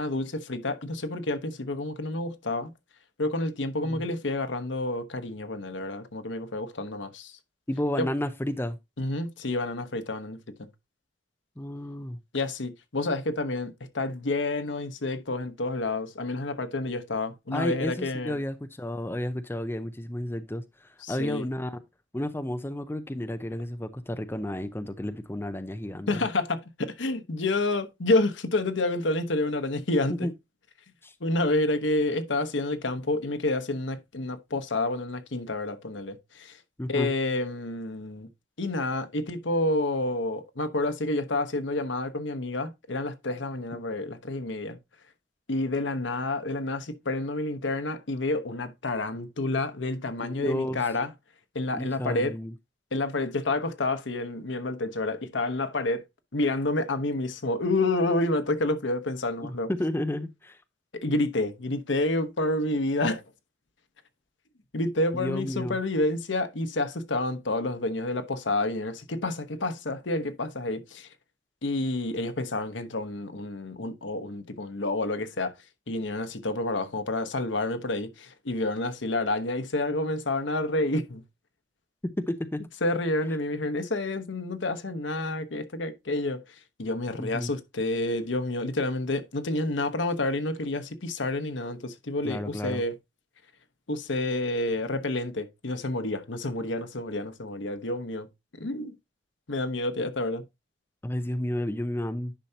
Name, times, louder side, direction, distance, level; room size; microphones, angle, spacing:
voice 1, 0.0-2.7 3.2-7.4 8.0-8.1 9.0-10.7 12.3-18.4 21.0-21.4 26.1-30.3 31.2-36.6 36.9-38.3 38.6-44.8 45.5-51.1 51.5-52.3 52.9-56.0 56.3-59.7 60.9-63.2 64.7-71.1 71.6-75.5 75.9-81.2 82.8-92.9 93.9-98.3 98.6-98.9 99.5-100.4, left 2 dB, 90° left, 1.0 m, -29 dB
voice 2, 7.7-8.8 11.6-12.2 17.5-21.8 22.1-26.2 30.1-30.3 31.0-31.1 36.8-37.1 43.7-43.8 50.3-50.8 51.7-52.5 59.4-60.6 65.1-65.8 82.0-82.6 87.2-87.5 92.2-92.8 101.0-102.3, left 1 dB, 10° left, 0.5 m, -32 dB
10.0 x 5.7 x 2.8 m
head